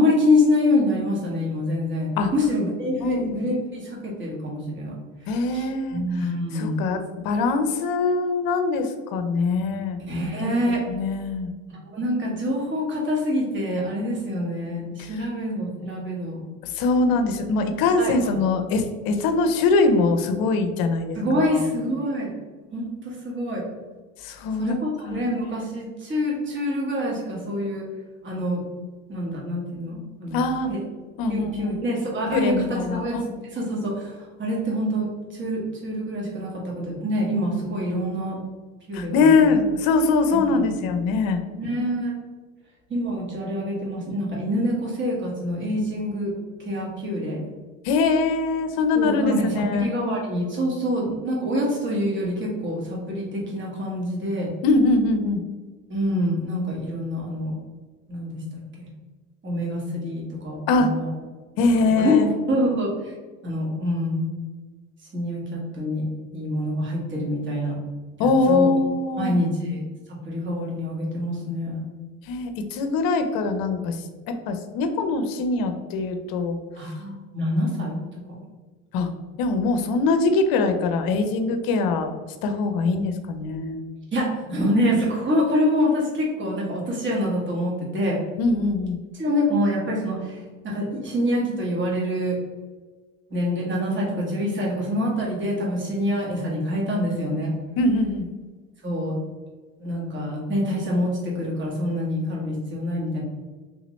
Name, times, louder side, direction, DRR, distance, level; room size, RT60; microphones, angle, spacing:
voice 1, 0.0-4.9 5.5-6.8 10.1-10.9 11.7-16.4 18.0-18.3 21.1-22.3 22.7-23.6 24.6-27.9 28.2-28.6 29.1-30.4 30.7-30.8 31.3-33.2 33.5-38.4 38.9-39.3 40.3-40.6 41.6-42.1 42.9-46.3 46.6-47.4 48.9-54.5 55.9-57.5 58.1-58.9 59.4-61.1 62.0-62.2 62.5-63.1 63.4-64.4 65.1-66.1 66.3-67.8 68.2-68.7 69.2-71.9 76.7-78.0 78.3-78.4 84.1-88.2 89.1-90.4 90.6-92.4 93.3-97.5 98.8-99.2 99.8-103.2, left 1 dB, 30° right, -3 dB, 1.4 m, -26 dB
voice 2, 3.0-3.5 5.3-6.0 6.5-7.0 7.2-10.0 10.9-11.5 15.0-15.3 16.6-21.6 24.2-24.7 25.1-25.2 30.3-30.7 31.2-31.8 32.3-33.2 38.9-41.4 47.8-49.9 54.6-55.4 60.7-60.9 61.6-62.3 68.2-69.4 72.3-74.0 74.5-76.6 78.9-79.1 79.4-82.1 82.4-83.8 88.4-89.0 97.8-98.3, left 3 dB, 60° left, 7 dB, 0.7 m, -22 dB
3.4 x 2.9 x 3.1 m, 1.4 s
hypercardioid pair, 85°, 40 cm